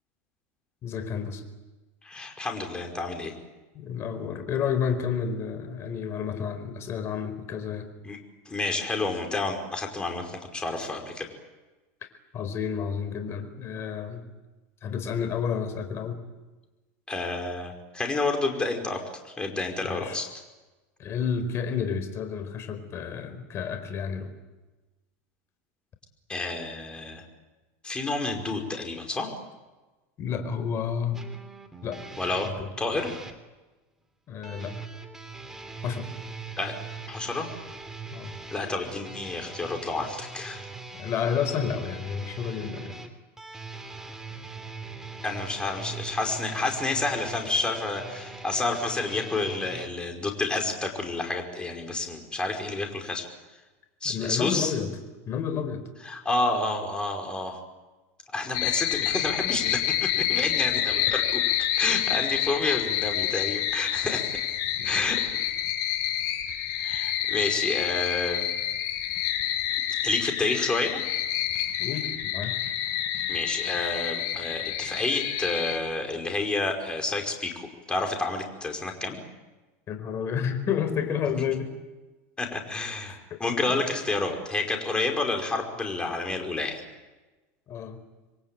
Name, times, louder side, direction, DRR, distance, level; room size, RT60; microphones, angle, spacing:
voice 1, 0.8-1.4 3.7-7.9 12.3-14.2 14.8-16.2 19.8-20.2 21.0-24.3 30.2-31.3 31.8-32.0 32.4-32.7 34.3-34.7 35.8-36.1 38.1-38.3 41.0-43.0 54.0-54.9 55.3-55.8 64.8-64.9 71.8-72.6 79.9-81.7 83.1-83.2 83.7-83.8 87.7-88.0, left 7 dB, 35° left, 8 dB, 4.7 m, -30 dB
voice 2, 2.0-3.3 8.0-8.2 8.4-11.3 17.1-20.3 26.3-27.2 27.8-29.3 32.2-32.5 32.8-33.2 36.6-36.7 37.1-37.5 38.5-40.6 45.2-53.3 54.0-54.7 56.0-57.6 58.3-61.4 61.8-64.4 64.8-65.2 66.8-68.5 69.9-71.0 73.3-79.2 82.4-86.8, left 3 dB, 10° left, 3 dB, 5.1 m, -29 dB
sound 1, 31.1-33.4 34.4-49.9, right 3 dB, 5° right, 3.0 m, -41 dB
sound 2, 58.5-75.8, left 11 dB, 50° left, 4.8 m, -28 dB
28.0 x 22.5 x 9.1 m, 1.2 s
supercardioid pair, 140°, 8 cm